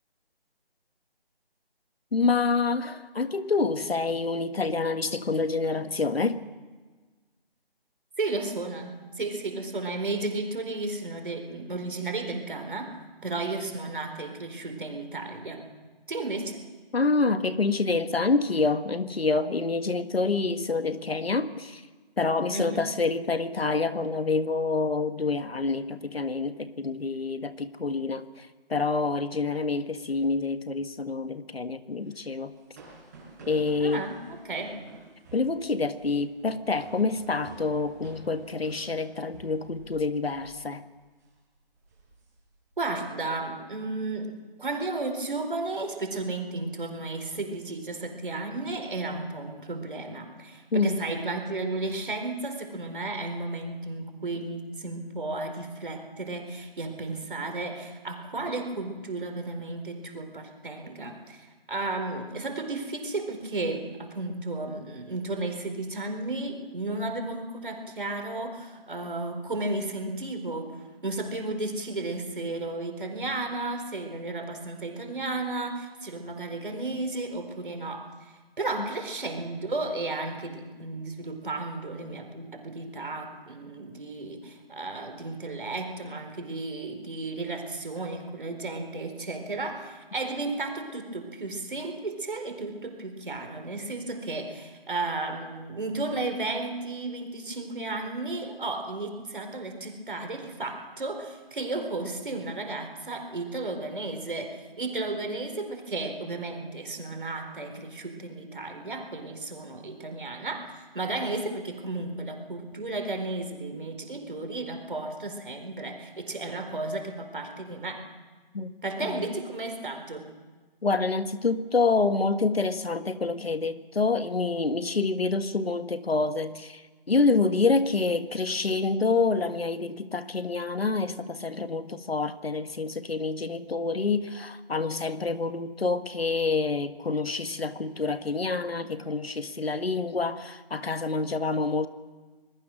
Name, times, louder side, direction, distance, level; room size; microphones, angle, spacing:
voice 1, 2.1-6.4 16.9-21.8 22.2-32.5 33.5-34.0 35.3-40.8 50.7-51.0 118.5-118.7 119.0-119.3 120.8-141.9, left 3 dB, 75° left, 1.7 m, -27 dB
voice 2, 8.2-15.6 16.1-16.6 22.5-22.8 33.8-34.8 42.8-44.3 44.6-118.0 118.8-120.3, right 2 dB, 55° right, 4.4 m, -33 dB
sound 1, 32.0-40.0 40.3-40.6 41.0-41.3 41.7-42.9, right 2 dB, 15° right, 5.4 m, -50 dB
26.5 x 20.5 x 6.4 m
figure-of-eight pair, 170°, 30 cm